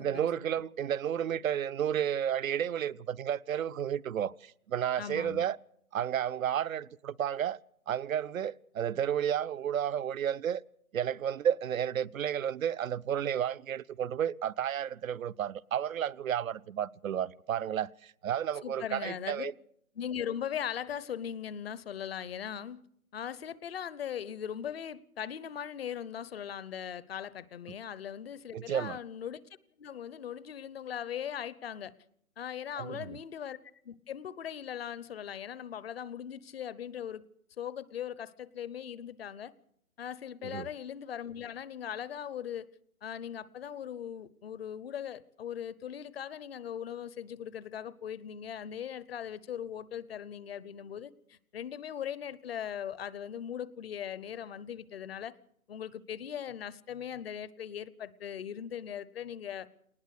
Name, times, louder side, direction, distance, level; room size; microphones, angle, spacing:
voice 1, 0.0-5.6 5.9-7.6 7.9-10.6 10.9-19.5 28.5-29.0 32.8-33.2 40.4-40.7, right 9 dB, 70° right, 0.7 m, -32 dB
voice 2, 5.0-5.4 18.6-19.5 19.9-22.8 23.1-29.4 29.8-31.9 32.4-33.6 33.8-37.2 37.6-39.5 40.0-42.7 43.0-55.3 55.7-59.7, left 9 dB, 45° left, 0.9 m, -39 dB
21.0 x 19.0 x 6.6 m
hypercardioid pair, 155°, 43 cm